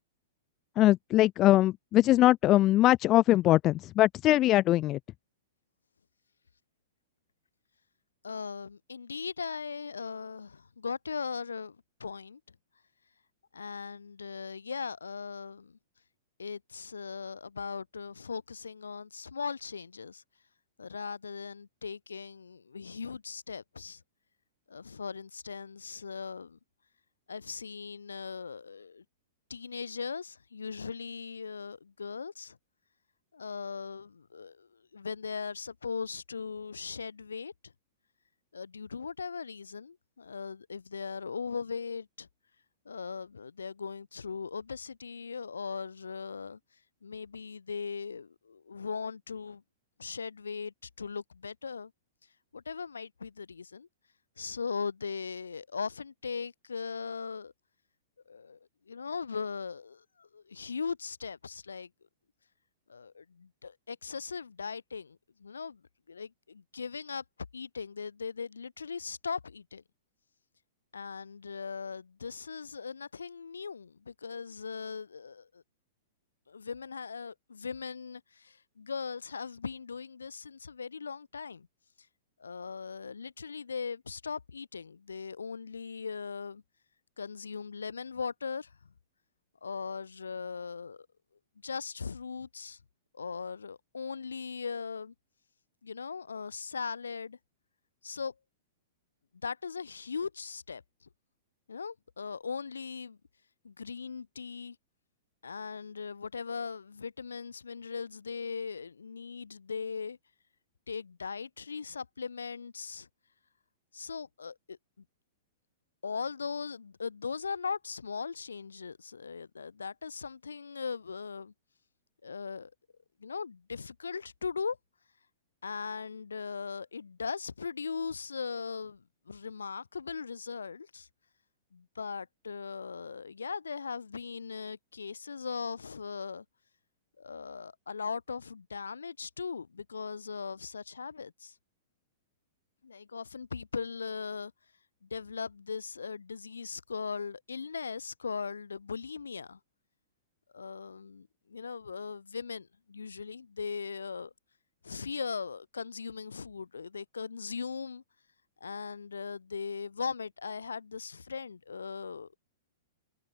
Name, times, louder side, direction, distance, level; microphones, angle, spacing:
voice 1, 0.8-5.0, left 15 dB, 35° left, 0.3 m, -22 dB
voice 2, 8.2-12.4 13.5-15.8 16.4-20.2 20.8-24.0 24.7-26.6 27.3-29.0 29.5-32.6 33.3-37.7 38.5-42.3 42.9-46.6 47.0-49.6 50.0-51.9 52.5-53.9 54.4-57.5 58.3-58.6 58.9-61.9 62.9-65.8 66.1-67.2 67.5-69.8 70.9-75.6 76.5-81.7 82.4-86.6 87.2-88.7 89.6-91.1 91.6-92.8 93.1-95.1 95.8-97.4 98.0-98.3 99.4-101.1 101.7-103.2 103.6-104.8 105.4-110.2 110.9-113.1 113.9-114.8 116.0-121.5 122.2-122.7 123.2-124.8 125.6-131.1 131.7-136.4 137.2-141.6 142.8-144.5 145.0-149.6 150.5-154.3 154.8-158.0 158.6-162.4, left 5 dB, 85° left, 2.1 m, -39 dB
hypercardioid pair, 115°, 0 cm